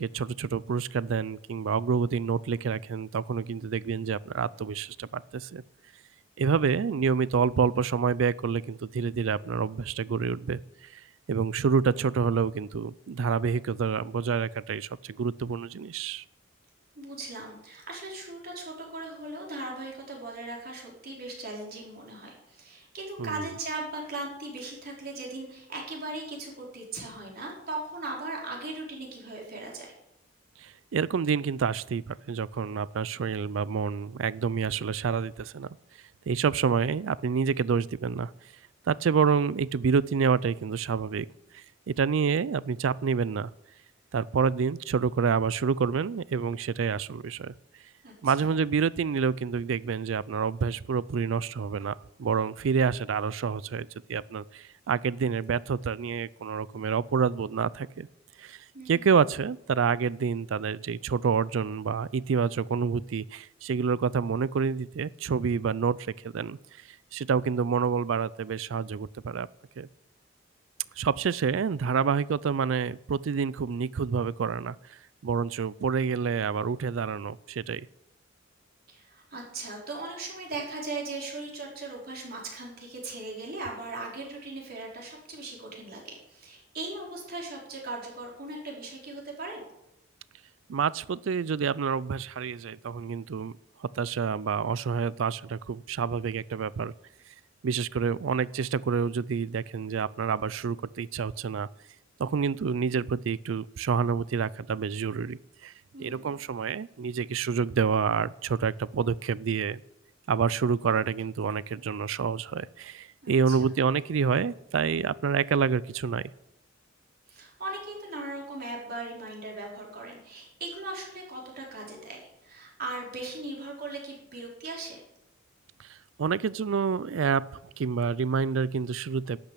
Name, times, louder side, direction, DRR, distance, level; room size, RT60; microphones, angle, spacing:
voice 1, 0.0-5.6 6.4-10.6 10.9-11.0 11.3-16.2 23.2-23.5 30.6-35.7 36.3-38.3 38.9-41.3 41.5-43.5 44.1-47.5 48.2-58.1 58.4-66.0 66.2-66.6 67.1-69.5 69.8-69.9 71.0-74.8 75.2-77.9 90.7-93.5 93.8-96.9 97.6-101.7 102.2-105.7 106.0-109.8 110.3-116.3 125.8-127.5 127.8-129.4, right 6 dB, 90° right, 21 dB, 0.4 m, -28 dB
voice 2, 16.9-29.9 48.0-48.5 58.7-59.1 78.9-89.6 105.9-106.4 113.2-113.6 117.3-125.0, right 2 dB, 50° right, -2 dB, 4.5 m, -38 dB
12.0 x 8.7 x 8.4 m, 0.84 s
head